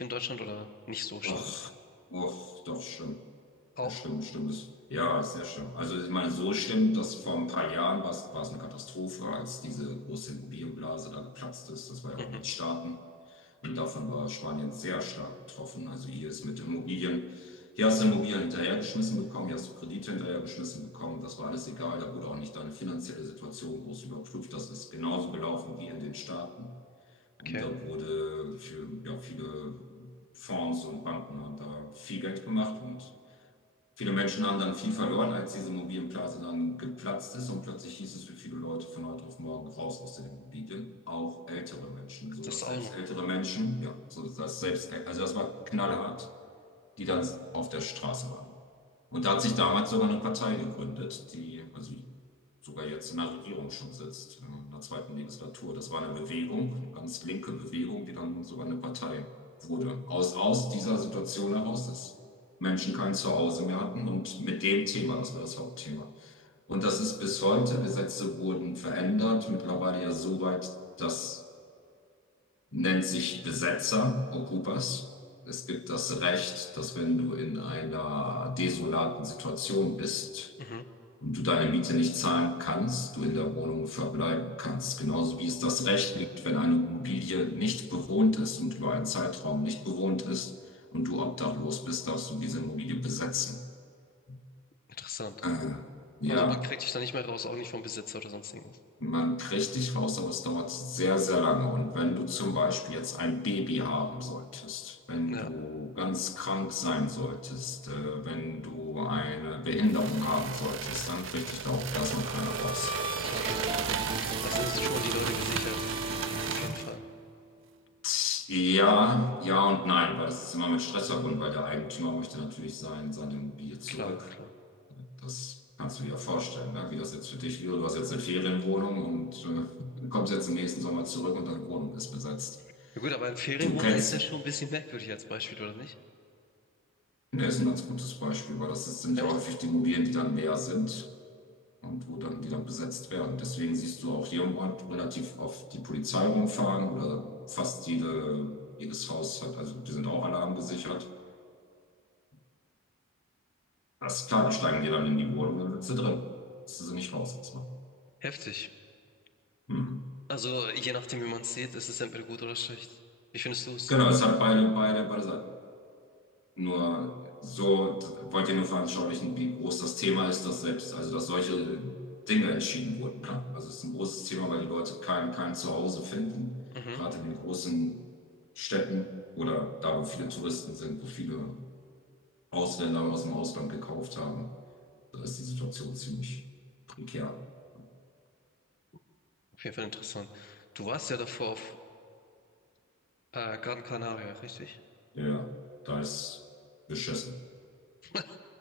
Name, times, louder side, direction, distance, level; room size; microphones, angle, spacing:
voice 1, 0.0-1.4 3.8-4.0 12.2-12.4 27.4-27.7 42.4-43.0 80.6-80.8 94.9-95.4 96.3-98.8 105.3-105.5 113.3-113.6 114.0-115.9 116.4-117.0 123.9-124.5 132.9-135.9 139.2-139.3 158.2-158.7 160.3-163.0 163.3-163.9 176.7-177.0 189.6-191.8 193.3-194.8 198.0-198.4, left 4 dB, 45° left, 1.3 m, -36 dB
voice 2, 1.2-1.7 2.1-3.2 3.8-13.0 13.6-26.7 27.4-30.1 30.4-33.1 34.0-46.3 47.0-48.5 49.1-52.0 52.6-59.3 59.6-62.1 62.6-66.3 66.7-71.4 72.7-75.1 75.4-80.5 81.2-90.5 90.9-93.6 94.3-94.4 95.4-95.9 96.2-96.7 99.0-113.0 118.0-124.2 124.9-132.6 133.6-134.2 137.3-141.1 141.8-151.1 154.0-156.3 156.7-157.7 159.7-160.1 163.9-165.5 166.6-172.0 172.3-176.6 176.9-178.1 178.6-181.6 182.5-184.5 185.1-186.4 187.0-187.4 187.8-187.9 195.1-195.5 195.8-196.4 196.9-197.4, left 2 dB, 75° left, 1.6 m, -32 dB
sound 1, 109.8-117.0, right 7 dB, 70° right, 0.6 m, -35 dB
sound 2, 111.8-117.4, right 2 dB, 25° right, 1.9 m, -36 dB
28.0 x 25.0 x 8.4 m
head